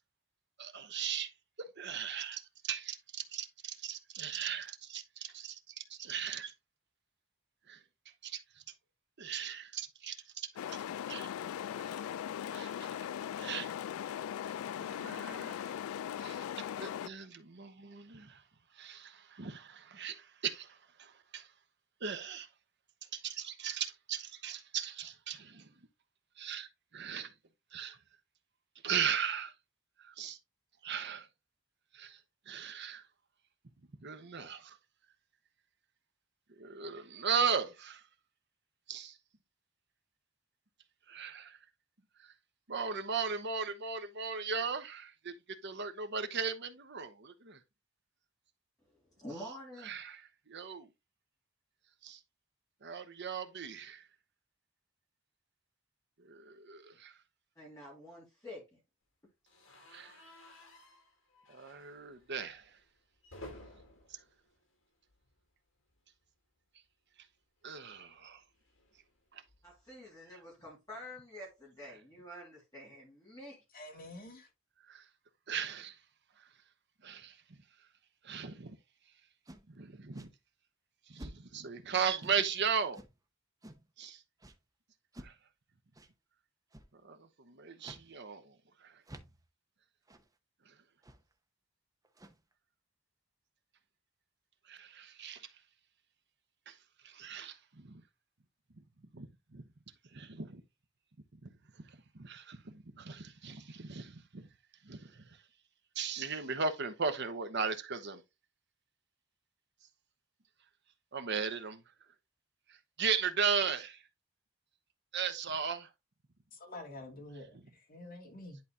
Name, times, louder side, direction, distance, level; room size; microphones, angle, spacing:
voice 1, 0.6-1.3 1.8-6.5 7.7-7.8 8.2-8.4 9.2-10.8 11.1-11.3 12.5-12.9 13.4-13.7 14.8-15.7 16.2-18.4 18.7-21.5 22.0-22.5 23.1-25.7 26.4-27.3 27.7-28.0 28.8-29.5 30.0-30.4 30.8-31.3 31.9-32.2 32.5-33.1 34.0-34.8 36.6-38.0 38.9-39.2 41.1-41.6 42.2-42.3 42.7-45.3 45.6-47.6 49.8-50.2 50.5-50.9 52.0-52.2 52.8-54.1 56.2-57.1 59.9-60.2 61.5-62.8 64.1-64.2 67.6-68.4 69.3-69.4 74.8-75.1 75.5-76.0 77.0-77.4 78.2-78.8 79.7-80.3 81.1-83.0 84.0-84.2 85.2-85.3 86.9-88.5 88.8-89.0 90.7-90.8 94.7-95.5 96.7-96.8 97.0-98.0 98.8-98.9 99.1-99.6 100.1-100.6 101.4-101.5 101.8-104.5 104.8-105.4 105.9-108.2 111.1-111.8 112.7-114.0 115.1-115.9, right 6 dB, 55° right, 1.0 m, -37 dB
Fan Noisy Air, 10.6-17.1, left 9 dB, 90° left, 0.3 m, -39 dB
voice 2, 49.0-49.9 57.6-58.8 69.6-73.6, left 1 dB, 20° left, 2.7 m, -48 dB
sound 1, 59.5-65.5 65.8-66.0 66.2-66.3 67.6-69.9, left 1 dB, 70° left, 2.7 m, -56 dB
voice 3, 73.7-74.5 116.5-118.6, left 1 dB, 45° left, 2.5 m, -48 dB
sound 2, 79.4-79.7 80.1-80.3 81.2-81.6 82.2-82.5 82.9-83.2 83.6-83.9 84.4-84.6 85.1-85.4 85.9-86.1 86.7-87.0 87.8-88.1 88.4-88.5 89.0-89.4 90.1-90.3 91.0-91.3 92.0-92.5, right 1 dB, 20° right, 0.8 m, -51 dB
10.5 x 4.1 x 2.9 m
head